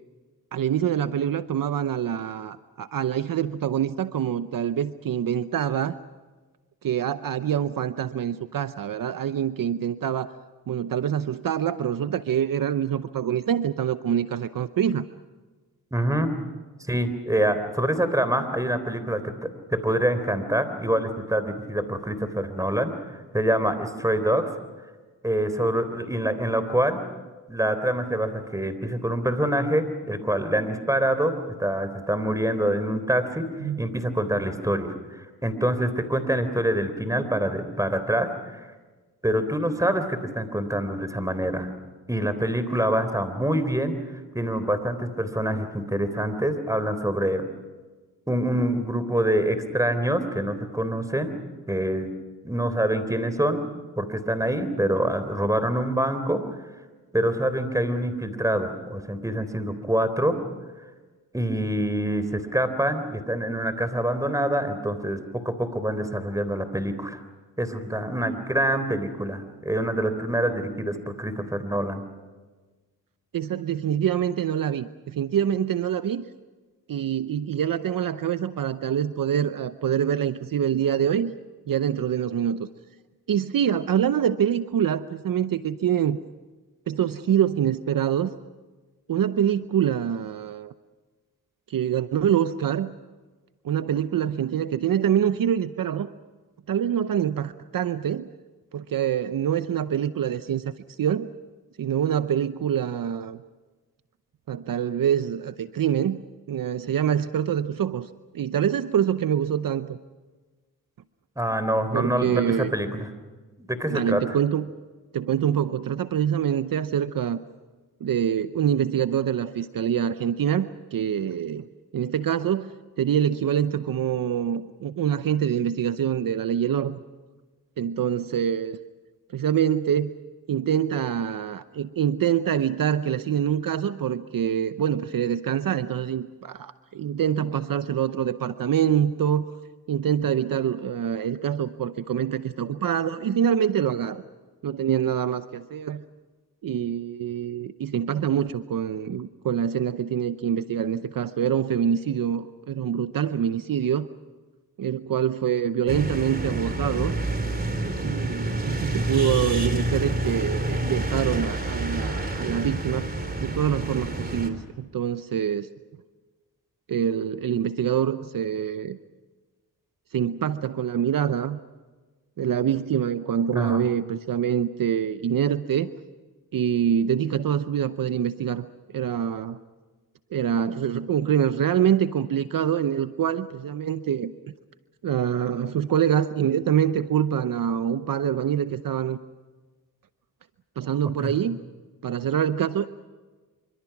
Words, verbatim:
al inicio de la película tomaban a la, a, a la hija del protagonista como tal vez que inventaba que ha, había un fantasma en su casa, ¿verdad? Alguien que intentaba, bueno, tal vez asustarla, pero resulta que era el mismo protagonista intentando comunicarse con su hija. Ujú. Sí, eh, sobre esa trama hay una película que te, te podría encantar, igual está dirigida por Christopher Nolan, se llama Stray Dogs, eh, sobre, en, la, en la cual la trama se basa que empieza con un personaje, el cual le han disparado, está, se está muriendo en un taxi y empieza a contar la historia. Entonces te cuentan la historia del final para, de, para atrás, pero tú no sabes que te están contando de esa manera. Y la película avanza muy bien, tiene bastantes personajes interesantes, hablan sobre un, un grupo de extraños que no se conocen, que no saben quiénes son, porque están ahí, pero robaron un banco, pero saben que hay un infiltrado, o sea, empiezan siendo cuatro, y se escapan, y están en una casa abandonada, entonces poco a poco van desarrollando la película. Es una, una gran película, es una de las primeras dirigidas por Christopher Nolan. Esa definitivamente no la vi, definitivamente no la vi y, y, y ya la tengo en la cabeza para tal vez poder, uh, poder verla inclusive el día de hoy, ya dentro de unos minutos. Y sí, hablando de películas precisamente que tienen estos giros inesperados, una película que ganó el Oscar, una película argentina que tiene también un giro inesperado, tal vez no tan impactante, porque eh, no es una película de ciencia ficción, sino una película tal vez de crimen, eh, se llama El secreto de tus ojos, y tal vez es por eso que me gustó tanto. Ah, no, no, no, no vi esa película. ¿De qué se vale, trata? Te cuento, te cuento un poco. Trata precisamente acerca de un investigador de la Fiscalía Argentina, que en este caso sería el equivalente como un agente de investigación de la ley y el orden. Entonces, precisamente intenta intenta evitar que le asignen un caso porque, bueno, prefiere descansar, entonces intenta pasárselo a otro departamento, intenta evitar uh, el caso porque comenta que está ocupado y finalmente lo agarra. No tenía nada más que hacer y, y se impacta mucho con, con la escena que tiene que investigar. En este caso era un feminicidio, era un brutal feminicidio, el cual fue violentamente abordado. Hubo mujeres que dejaron a, a, la, a la víctima de todas las formas posibles. Entonces, el, el investigador se, se impacta con la mirada de la víctima en cuanto la ve precisamente inerte y dedica toda su vida a poder investigar. Era, era un crimen realmente complicado en el cual precisamente Uh, sus colegas inmediatamente culpan a un par de albañiles que estaban pasando por ahí para cerrar el caso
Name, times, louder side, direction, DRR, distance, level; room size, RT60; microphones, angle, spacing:
voice 1, 0.5-6.0 6.8-10.3 10.7-15.1 33.6-33.8 73.3-76.2 76.9-81.3 81.7-82.7 83.3-86.2 86.9-88.3 89.1-90.7 91.7-93.0 93.6-96.1 96.7-98.3 98.7-100.7 101.0-101.3 101.8-103.4 104.5-106.2 106.5-108.1 108.3-110.0 111.9-112.7 113.9-114.7 115.1-117.4 118.0-121.7 121.9-122.7 123.0-127.0 127.8-128.8 129.3-130.1 130.5-139.4 139.9-144.2 144.6-146.0 146.6-154.1 154.8-157.1 158.0-163.1 163.4-165.7 166.9-169.0 170.1-171.6 172.4-175.9 176.5-178.7 178.9-179.6 180.3-184.3 185.0-189.2 190.8-191.6 192.0-192.9, right 9 dB, 65° right, 12 dB, 0.8 m, -25 dB
voice 2, 15.9-16.3 16.9-22.9 23.3-24.5 25.2-27.0 27.5-34.9 35.4-38.7 39.2-41.7 42.1-43.9 44.3-47.5 48.3-51.3 51.7-52.1 52.4-53.6 54.0-56.4 57.1-60.4 61.3-67.2 67.6-72.0 111.4-113.1 113.6-114.2 173.5-173.8 191.2-191.3, right 1 dB, 10° right, 11 dB, 3.6 m, -25 dB
sound 1, 155.9-164.5, right 1 dB, 25° right, 3.5 m, -28 dB
26.5 x 25.0 x 6.0 m, 1.3 s
cardioid pair, 65°, 37 cm